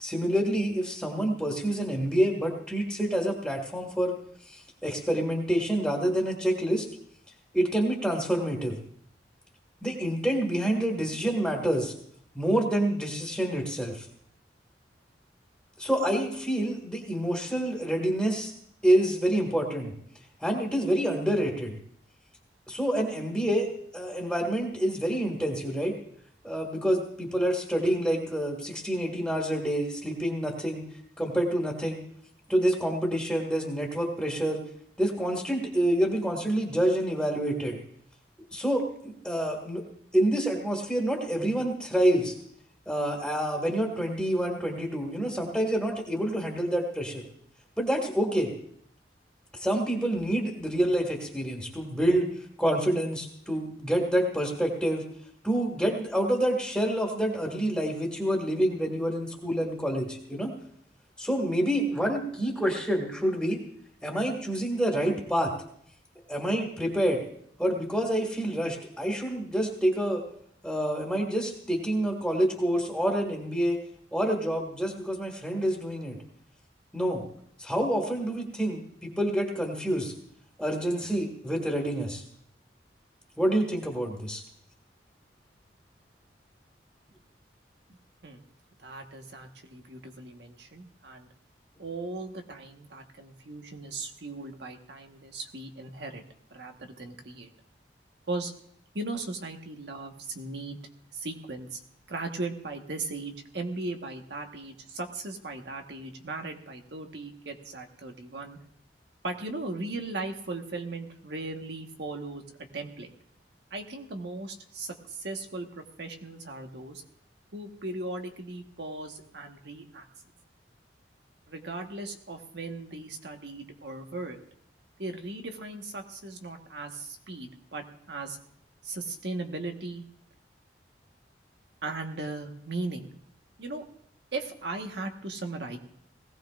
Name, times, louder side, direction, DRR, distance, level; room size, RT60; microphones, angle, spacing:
voice 1, 0.0-4.1 4.5-6.8 7.5-8.8 9.8-11.9 12.3-14.1 15.8-18.5 18.8-19.9 20.4-21.8 22.7-23.7 23.9-25.9 26.4-30.8 31.2-32.0 32.5-34.6 35.0-37.8 38.5-39.8 40.1-42.3 42.9-47.2 47.8-48.5 49.5-52.3 52.6-55.0 55.4-60.5 61.2-63.6 64.0-65.5 66.3-67.2 67.6-70.2 70.6-73.8 74.1-76.2 76.9-77.2 77.6-80.1 80.6-82.2 83.4-84.4, right 1 dB, ahead, -1 dB, 1.9 m, -27 dB
voice 2, 88.8-91.3 91.8-96.2 96.5-97.5 98.3-98.5 98.9-100.8 101.1-101.8 102.1-108.6 109.2-113.1 113.7-117.0 117.5-120.0 121.5-124.4 125.0-128.4 128.8-130.0 131.8-133.1 133.6-133.8 134.3-135.8, right 2 dB, 70° right, 4 dB, 1.4 m, -37 dB
20.0 x 16.5 x 2.5 m, 0.66 s
head